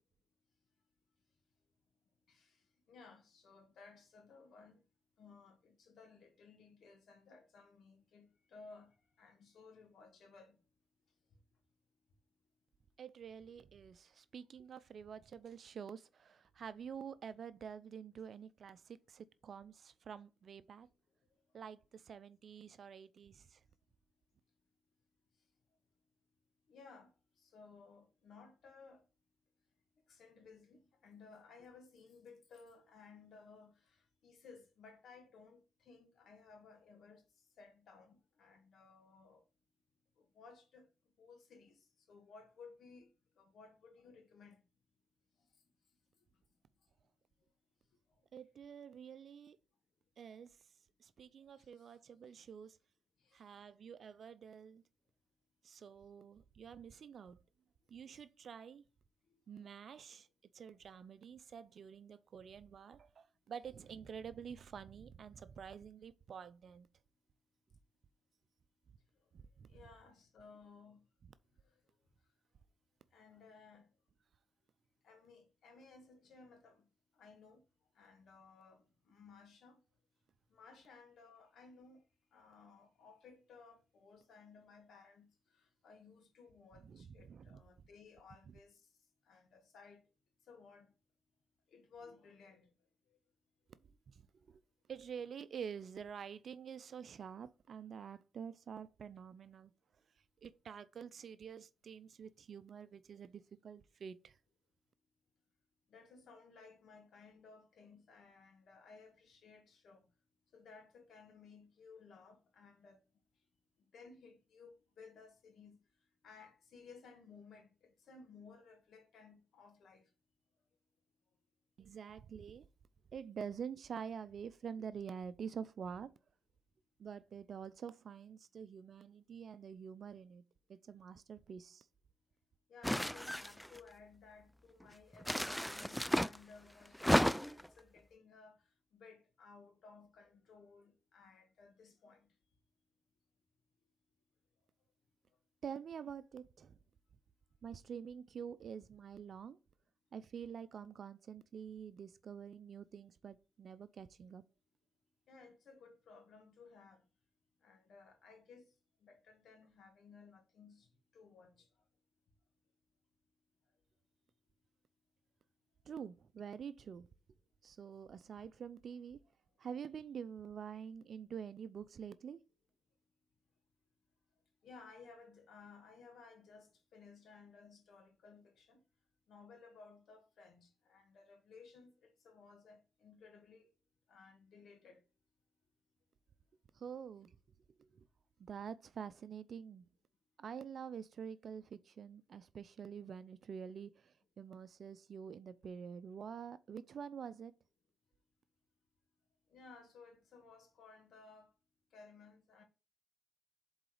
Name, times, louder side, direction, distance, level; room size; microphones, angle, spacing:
voice 1, 2.9-4.8 5.2-10.6 26.7-27.1 27.4-29.0 30.1-37.2 37.6-39.4 40.2-40.9 41.2-43.1 43.4-44.6 51.6-52.0 53.2-53.4 69.7-71.1 73.1-73.9 75.0-76.9 77.1-77.6 78.0-79.8 80.5-82.0 82.3-88.8 89.3-90.0 90.5-90.9 91.7-92.7 93.1-93.2 105.9-110.1 110.5-113.0 113.9-115.8 116.2-120.1 132.7-137.2 137.5-138.6 138.9-142.3 155.3-157.0 157.6-158.7 159.0-161.7 170.7-170.8 174.6-178.8 179.3-183.7 184.1-185.0 199.5-201.5 201.9-202.6, left 4 dB, 70° left, 1.8 m, -59 dB
voice 2, 13.0-20.9 21.5-23.6 48.3-49.6 50.2-50.6 51.0-52.8 53.3-54.8 55.6-57.4 57.9-58.8 59.5-60.3 60.5-66.9 69.3-69.7 71.2-71.3 86.8-87.9 94.1-94.6 94.9-99.7 100.4-104.4 121.8-122.7 123.1-126.1 127.0-130.4 130.7-131.8 145.6-146.8 147.6-149.6 150.1-154.4 165.9-167.1 167.6-169.2 169.6-172.4 186.7-187.3 187.8-188.1 188.4-189.9 190.4-197.5, right 7 dB, 60° right, 0.5 m, -48 dB
sound 1, 132.8-133.8 135.2-136.4 136.9-137.7, equal, 5° left, 0.4 m, -33 dB
7.6 x 4.0 x 4.9 m
supercardioid pair, 50°, 0 cm